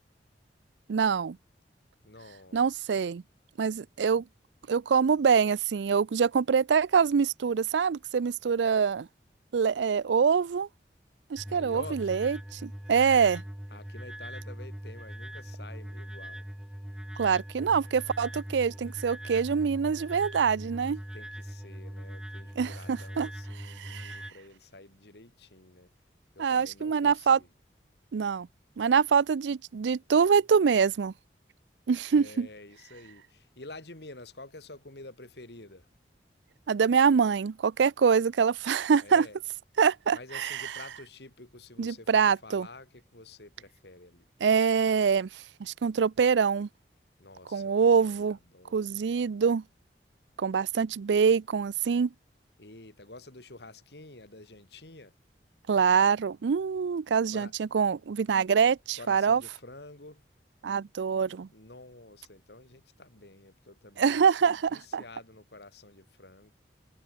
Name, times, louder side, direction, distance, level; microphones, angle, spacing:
voice 1, 0.9-1.4 2.5-3.2 3.6-4.2 4.7-9.1 9.5-10.7 11.3-13.4 17.2-21.0 22.6-23.3 23.8-24.2 26.4-27.4 28.1-28.5 28.8-31.1 31.9-32.5 36.7-39.3 39.8-40.6 41.8-42.7 44.4-46.7 47.5-48.4 48.7-49.6 50.4-52.1 55.7-59.4 60.6-61.5 64.0-64.6 64.9-65.0, right 6 dB, 85° right, 0.4 m, -25 dB
voice 2, 2.0-2.9 11.4-12.2 13.7-16.5 21.1-25.9 26.3-27.5 32.1-35.9 39.0-39.4 40.1-44.3 47.2-49.0 52.6-55.2 57.3-57.5 58.9-60.2 61.5-66.5, left 2 dB, 65° left, 3.0 m, -49 dB
sound 1, 11.4-24.3, equal, 5° right, 0.4 m, -41 dB
head